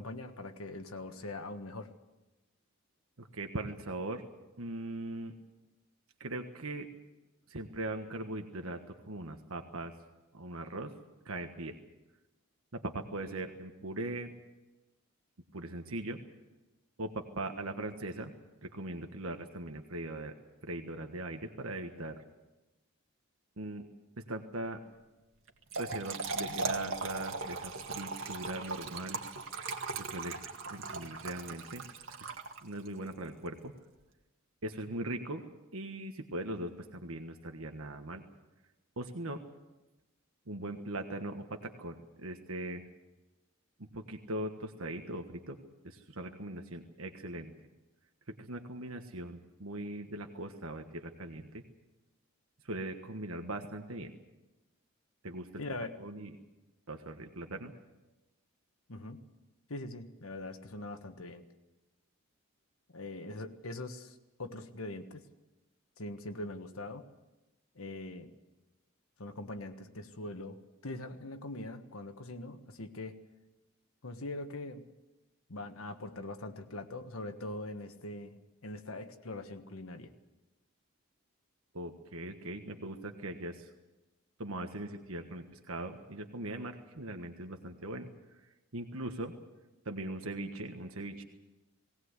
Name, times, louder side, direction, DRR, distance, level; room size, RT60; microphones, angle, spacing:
voice 1, 0.0-1.9 26.3-26.6 55.6-56.0 58.9-59.2 59.7-61.4 62.9-65.2 66.0-67.0 67.7-68.3 69.2-73.2 74.0-74.8 75.5-80.1, left 2 dB, 85° left, 7 dB, 1.5 m, -42 dB
voice 2, 3.2-4.2 4.6-5.3 6.2-6.9 7.5-9.9 10.3-10.9 11.2-11.8 12.7-14.3 15.5-16.2 17.0-18.3 18.6-20.3 20.6-22.2 23.6-23.8 24.2-24.8 25.8-29.2 29.9-30.4 30.7-31.8 32.2-32.3 32.6-33.7 34.6-35.4 35.7-38.2 39.0-39.4 40.5-42.8 43.8-45.6 45.8-47.5 48.3-51.6 52.6-54.1 55.2-55.6 56.0-56.3 56.9-57.7 81.7-83.7 84.4-88.1 88.7-89.3 89.8-91.2, right 2 dB, 85° right, 5 dB, 1.5 m, -40 dB
Trickle dribble / Fill (with liquid), 25.5-32.9, right 3 dB, 70° right, 2.0 m, -38 dB
19.5 x 18.5 x 8.2 m, 1.1 s
head